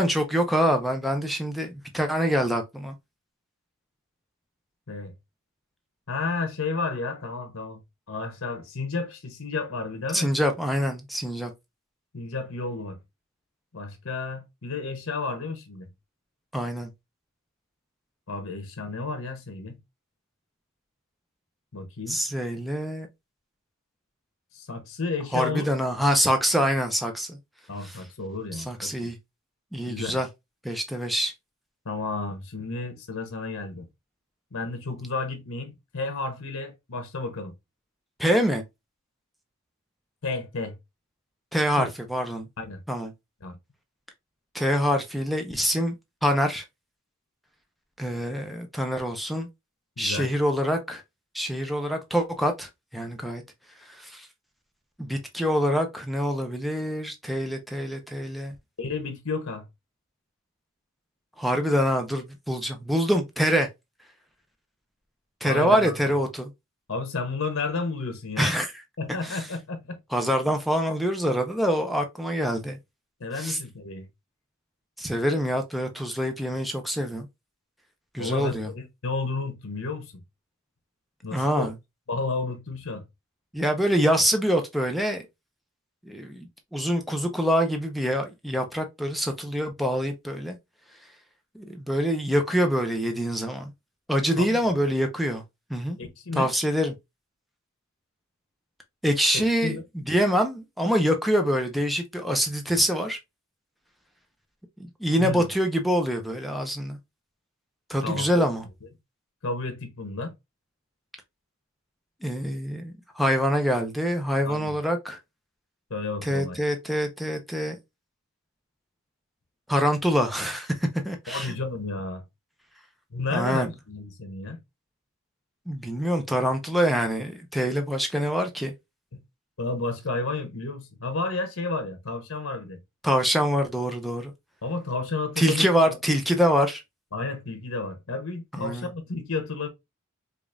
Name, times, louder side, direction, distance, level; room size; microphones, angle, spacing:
voice 1, 0.0-2.9 10.1-11.5 16.5-16.9 22.1-23.1 25.3-27.4 27.8-28.0 28.6-29.2 29.7-30.3 30.6-31.3 38.2-38.6 41.5-42.5 42.9-43.1 44.5-46.0 46.2-46.6 48.0-49.5 50.0-51.0 51.3-53.4 53.9-54.3 55.0-58.5 61.4-63.7 65.4-66.5 68.4-68.7 69.2-69.5 70.1-72.8 73.4-73.6 75.0-77.3 78.1-78.7 81.3-81.7 83.5-85.3 86.1-90.6 91.5-93.7 94.1-95.4 95.7-96.0 96.4-96.9 99.0-103.2 104.8-107.0 107.9-108.6 112.2-115.2 116.2-117.8 119.7-121.5 123.3-123.7 125.7-128.7 133.0-134.3 135.4-136.8 138.6-138.9, equal, ahead, 0.5 m, -25 dB
voice 2, 6.1-7.8 8.1-10.3 12.1-13.0 13.7-15.9 18.3-19.8 21.7-22.2 24.5-25.7 27.7-29.1 29.9-30.2 31.8-33.8 34.5-37.5 40.2-40.8 41.8-41.9 42.6-42.8 43.4-43.5 50.0-50.3 58.8-59.7 65.4-65.9 66.9-68.5 69.0-70.0 73.2-74.1 78.2-80.2 81.2-81.7 82.1-83.0 94.4-94.7 96.0-96.5 99.3-99.8 105.2-105.5 108.0-108.4 109.4-110.3 114.4-114.7 115.9-116.6 121.3-122.2 123.1-124.6 129.6-132.8 134.6-136.0 137.1-139.7, left 3 dB, 80° left, 1.0 m, -32 dB
5.0 x 2.5 x 2.4 m
head